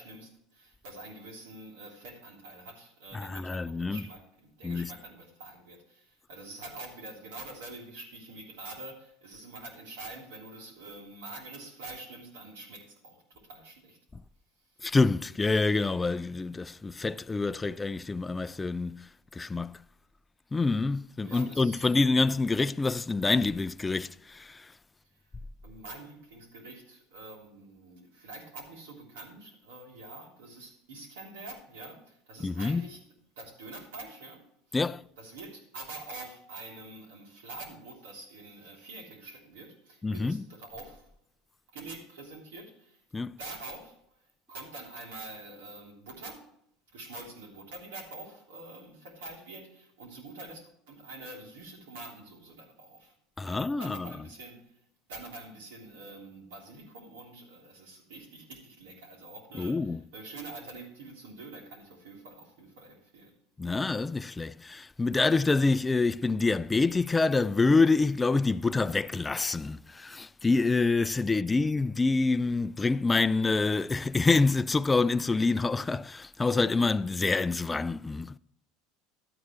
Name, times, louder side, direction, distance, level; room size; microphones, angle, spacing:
voice 1, 0.0-14.0 14.7-15.0 21.2-21.9 25.1-25.2 25.6-33.0 33.3-34.8 35.2-41.1 41.7-43.0 43.4-44.2 44.5-46.5 46.9-53.1 53.4-54.8 55.1-63.3 71.5-71.7, right 2 dB, 90° right, 3.1 m, -46 dB
voice 2, 3.1-4.1 4.6-5.0 14.8-19.8 20.5-24.7 32.4-32.9 34.7-35.0 40.0-40.5 43.1-43.3 53.4-54.3 59.5-60.1 63.6-78.4, left 3 dB, 15° left, 0.3 m, -27 dB
12.0 x 9.4 x 3.1 m
supercardioid pair, 100°, 0 cm